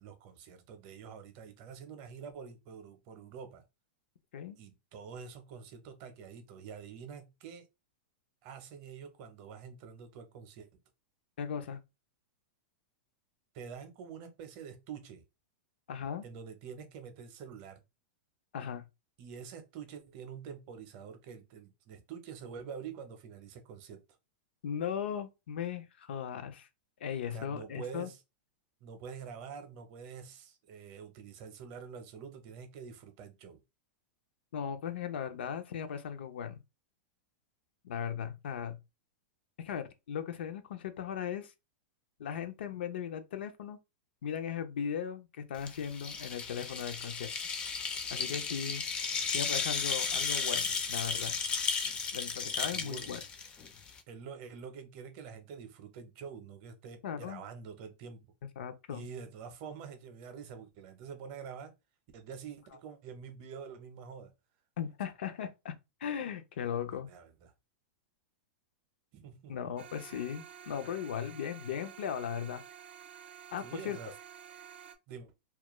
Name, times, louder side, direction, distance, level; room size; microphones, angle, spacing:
voice 1, 0.0-3.6 4.6-7.7 8.4-10.7 13.5-15.2 16.2-17.8 19.2-24.0 27.3-28.2 28.8-33.6 52.7-53.1 54.1-58.2 58.9-61.7 62.1-64.3 66.9-67.5 69.1-69.7 73.6-74.1 75.1-75.3, right 6 dB, 40° right, 0.6 m, -46 dB
voice 2, 11.4-11.8 15.9-16.2 18.5-18.9 24.6-26.7 27.0-28.1 34.5-36.6 37.8-38.8 39.6-41.5 42.2-43.8 44.2-47.3 48.1-48.8 49.3-51.4 52.1-53.2 57.0-57.4 58.6-59.0 64.8-65.7 66.0-67.1 69.5-72.6 73.5-74.0, left 8 dB, 80° left, 0.5 m, -37 dB
sound 1, 45.6-54.0, left 5 dB, 15° left, 0.3 m, -34 dB
sound 2, 69.8-75.0, right 9 dB, 85° right, 0.5 m, -51 dB
2.3 x 2.2 x 2.9 m
supercardioid pair, 155°, 6 cm